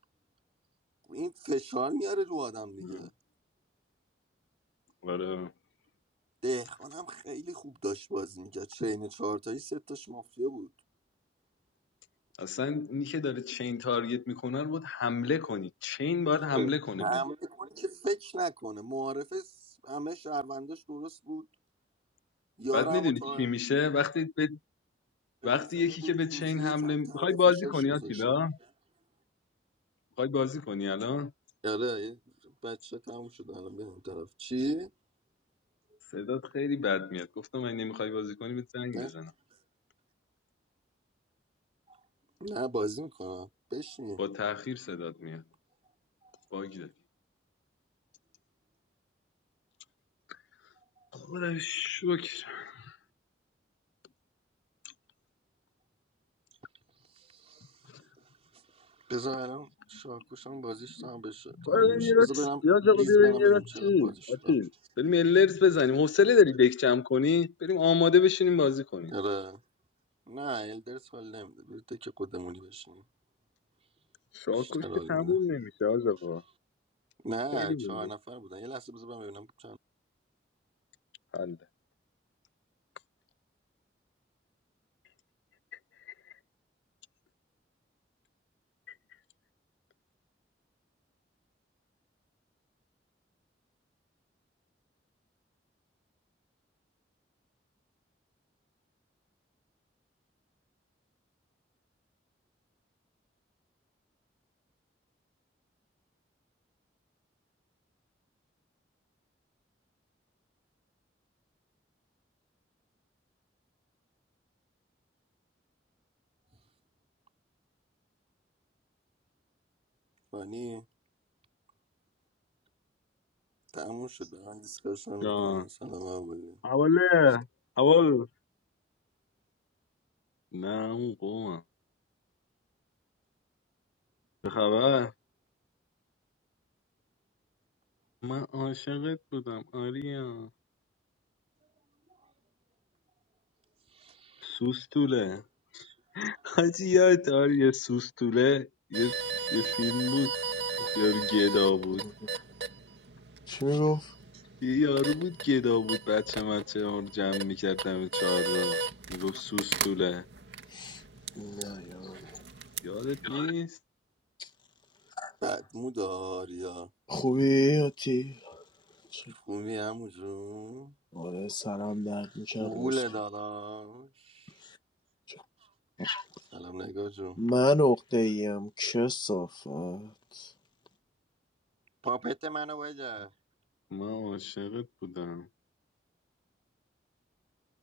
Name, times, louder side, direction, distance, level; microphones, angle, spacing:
voice 1, 1.1-3.1 6.4-10.7 16.5-16.7 17.0-19.5 19.8-21.5 22.6-23.5 25.4-25.7 26.0-28.4 31.6-34.9 38.9-39.2 41.9-42.0 42.4-44.2 57.2-57.7 58.7-64.5 69.1-69.6 70.3-73.0 74.6-75.4 77.2-79.8 120.3-120.8 123.7-126.6 143.9-144.5 145.8-145.9 165.4-166.9 169.3-170.9 171.9-174.6 176.5-177.4 182.0-183.3, right 2 dB, 35° right, 3.9 m, -37 dB
voice 2, 5.0-5.5 12.4-17.0 22.7-24.6 25.4-28.6 30.2-31.3 36.1-37.3 37.5-39.3 44.2-45.4 46.5-46.9 51.1-52.8 61.0-61.1 61.7-62.3 62.6-64.7 65.0-69.1 74.3-74.8 75.1-76.4 77.5-77.9 81.3-81.6 125.2-125.6 126.6-127.4 127.8-128.3 130.5-131.6 134.4-135.1 138.2-140.5 144.4-145.4 145.7-145.8 146.1-149.1 149.5-150.3 151.0-152.0 154.6-158.8 159.1-160.2 162.8-163.8 183.9-185.5, left 5 dB, 85° left, 0.4 m, -27 dB
sound 1, 148.9-163.4, right 4 dB, 75° right, 2.4 m, -36 dB
voice 3, 153.5-154.1 160.7-161.0 161.4-162.3 163.3-163.5 165.2-165.3 167.1-168.6 169.1-169.2 171.1-172.9 175.3-175.4 176.0-176.2 177.4-180.5, left 1 dB, 25° left, 1.7 m, -29 dB
head